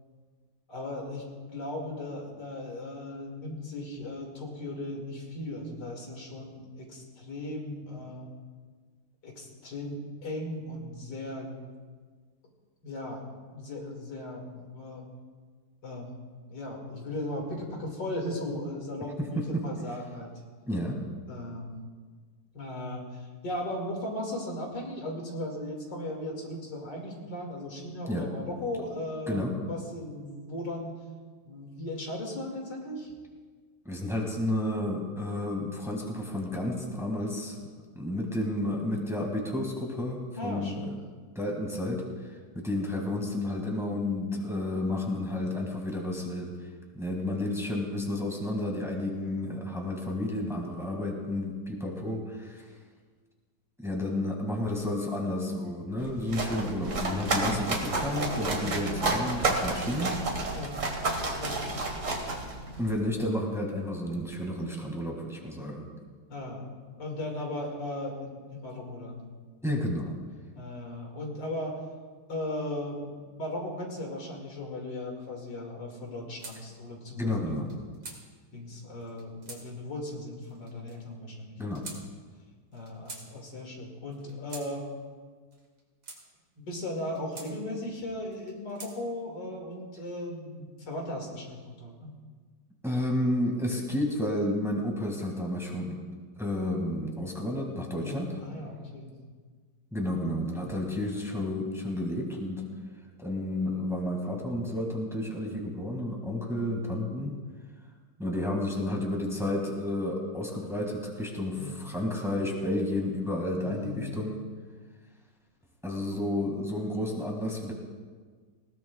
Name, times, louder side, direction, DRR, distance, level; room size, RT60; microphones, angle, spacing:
voice 1, 0.7-1.3 1.5-8.3 9.2-11.6 12.8-13.3 13.5-15.0 15.8-16.2 16.5-20.3 21.3-21.8 22.5-30.9 31.4-33.1 40.4-41.0 57.4-57.6 58.6-58.8 60.5-60.8 61.4-61.9 66.3-66.7 67.0-69.2 70.5-71.8 72.3-77.7 78.5-81.9 82.7-84.8 86.6-92.1 98.0-99.1 111.5-111.8 113.6-114.2, left 1 dB, 60° left, 0 dB, 2.9 m, -37 dB
voice 2, 19.2-19.6 20.7-21.0 28.1-28.3 29.3-29.5 33.9-37.6 38.0-40.8 41.4-42.0 42.5-46.5 46.9-52.6 53.8-60.2 62.8-65.9 69.6-70.1 77.2-77.7 81.6-81.9 92.8-96.0 96.4-98.3 99.9-102.6 103.2-107.4 108.2-114.4 115.8-117.7, left 1 dB, ahead, 0 dB, 1.8 m, -31 dB
sound 1, 56.0-63.0, right 2 dB, 40° right, 1.8 m, -31 dB
sound 2, 76.4-76.6 77.5-78.2 79.0-79.6 80.5-81.0 81.7-82.0 82.7-83.2 84.1-84.7 85.5-86.2 87.0-87.5 88.3-88.9, right 3 dB, 70° right, 2.8 m, -45 dB
20.0 x 16.5 x 2.4 m, 1.5 s
omnidirectional pair, 2.2 m